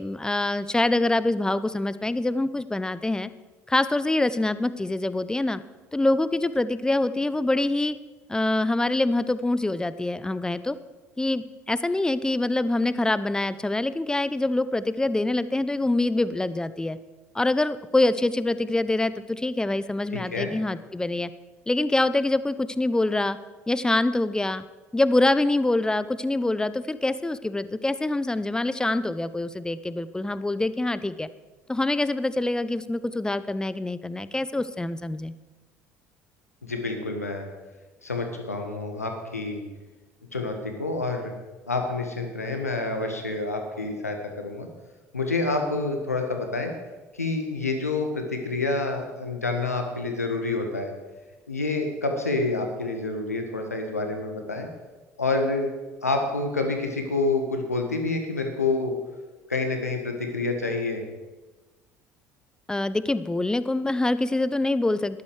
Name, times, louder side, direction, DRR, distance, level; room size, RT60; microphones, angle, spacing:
voice 1, 0.0-3.3 3.7-5.6 5.9-8.0 8.3-10.7 11.2-17.0 17.3-21.3 21.7-23.4 23.7-24.6 24.9-31.3 31.7-35.3 62.7-65.2, left 2 dB, 10° left, 15 dB, 0.7 m, -25 dB
voice 2, 20.1-20.5 36.6-37.4 38.0-39.6 40.3-41.3 41.7-44.7 45.1-46.7 47.2-50.9 51.5-54.7 55.2-55.7 56.0-58.9 59.5-61.0, left 3 dB, 85° left, 4 dB, 1.6 m, -28 dB
15.0 x 11.5 x 4.8 m, 1.2 s
figure-of-eight pair, 60°, 8 cm